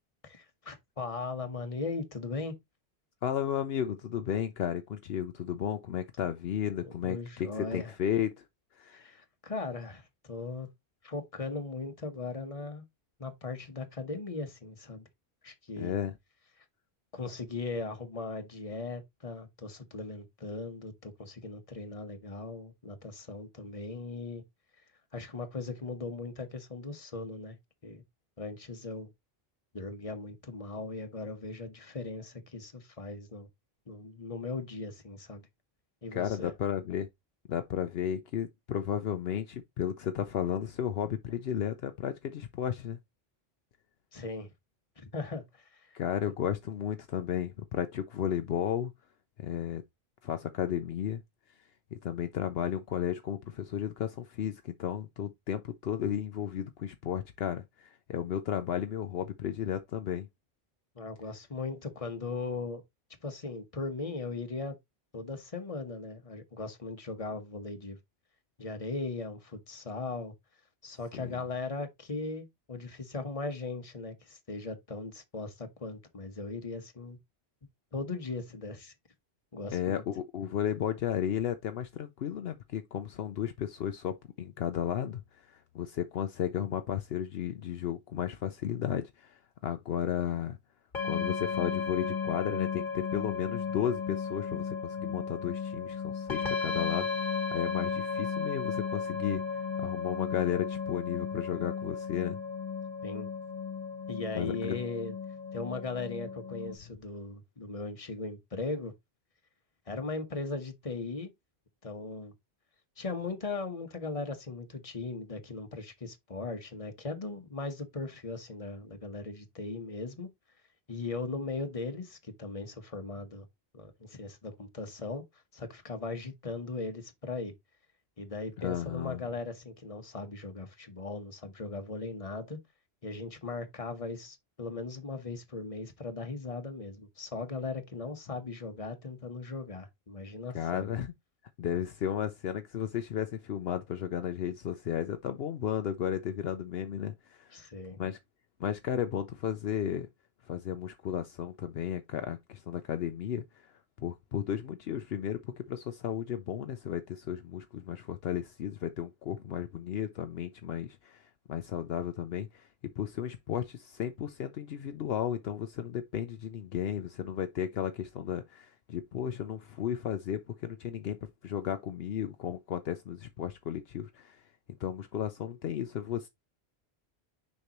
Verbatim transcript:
Fala, mano. E aí, tudo bem? Fala, meu amigo, tudo bem, cara? E contigo, tudo bom? Como é que tá a vida? Como é Tudo que, que que você tem jóia. feito? Cara, tô focando muito agora na, na parte da academia, assim, sabe? Acho que É, consegui arrumar a dieta, tô suplementando, tô conseguindo treinar legal, natação também. E acho que uma coisa que mudou muito é a questão do sono, né? Que antes eu dormia muito mal e agora eu vejo a diferença que isso faz no, no, no meu dia, assim, sabe? E cara, dá você? pra ver, dá pra ver aí que provavelmente, pelo que você tá falando, seu hobby predileto é a prática de esporte, né? Sim. Cara, eu gosto muito também. Eu pratico voleibol, é, faço academia e também trabalho em um colégio como professor de educação física. Então, tô o tempo todo ali envolvido com esporte, cara. É o meu trabalho e meu hobby predileto também. Ah, eu gosto muito quando, tipo assim, por mim eu iria toda semana, né? Eu gosto muito de jogar vôlei de, de areia, um futsal. Só que a Sim. galera que o difícil é arrumar gente, né? Que esteja tão disposta quanto, mas eu iria assim todo dia se desse. Gosto É, muito. o, o voleibol de areia ele é até mais tranquilo, né? Porque como são duas pessoas só em cada lado, você consegue arrumar parceiros de, de jogo com mais facilidade. Agora, quando você fala de vôlei de quadra, né? Tem que ter pelo menos doze pessoas para você conseguir montar dois times, que são seis para cada lado. Aí é mais difícil mesmo você conseguir arrumar uma galera disponível para jogar com você, né? Sim. E Mas a, aí tem uma galerinha que eu conheço do, do meu antigo emprego. Era uma empresa de T I, então tinha muita, muita galera assim, muito tímida, que não pratica esporte, né? Que é do, mais do perfil assim da, da galera de T I mesmo. E eu no meio deles, que também sou formado na- em ciência da computação, só que ficava agitando eles para ir. E daí pensa numa aham. galera assim que não sabe jogar futebol, não sabe jogar vôlei, nada, e a gente marcava isso pelo menos uma vez por mês para dar risada mesmo. Só a galera que não sabe jogar tentando jogar. Imagina a cena. Cara, deve ser uma cena que se vocês tivessem filmado para jogar nas redes sociais, ia estar bombando agora, ia ter virado meme, né? Sim. Mas, mas cara, é bom tu fazer, fazer a musculação também, a, ca- a questão da academia, por, por dois motivos. Primeiro, porque para sua saúde é bom, né? Você vai ter seus músculos mais fortalecidos, vai ter um corpo mais bonito, a mente mais, mais saudável também. E por ser um esporte cem por cento individual, então você não depende de ninguém, você não vai ter aquela questão da, de, poxa, eu não fui fazer porque não tinha ninguém para jogar comigo, como acontece nos esportes coletivos. Então, a musculação não tem isso, é você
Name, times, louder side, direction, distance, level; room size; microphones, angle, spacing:
voice 1, 0.2-2.6 6.8-7.9 8.9-10.7 11.0-12.8 13.2-15.1 15.4-16.0 16.6-16.7 17.1-24.4 25.1-27.6 27.8-28.0 28.4-29.1 29.7-33.5 33.9-35.4 36.0-36.5 44.1-44.5 45.0-46.0 60.9-62.8 63.2-64.8 65.1-68.0 68.6-70.3 70.8-77.2 77.9-78.9 79.5-80.0 103.0-103.3 104.1-105.1 105.5-108.9 109.9-111.3 111.8-112.3 113.0-120.3 120.9-123.4 123.7-125.2 125.5-127.5 128.2-132.6 133.0-140.9 147.5-148.0, left 3 dB, 35° left, 1.3 m, -38 dB
voice 2, 3.2-8.4 8.8-9.1 15.8-16.1 36.1-37.1 37.5-43.0 45.9-48.9 49.4-49.8 50.2-51.2 51.9-60.3 71.1-71.4 79.7-85.2 85.5-89.4 89.6-90.6 91.0-99.4 99.8-102.4 104.4-104.8 128.6-129.2 140.5-141.1 141.6-147.5 148.0-148.2 148.6-150.1 150.5-153.7 154.0-161.2 161.5-162.7 163.0-174.4 174.8-176.3, left 9 dB, 70° left, 0.8 m, -34 dB
sound 1, 90.9-106.7, left 5 dB, 50° left, 1.5 m, -35 dB
6.6 x 5.3 x 3.0 m
omnidirectional pair, 1.1 m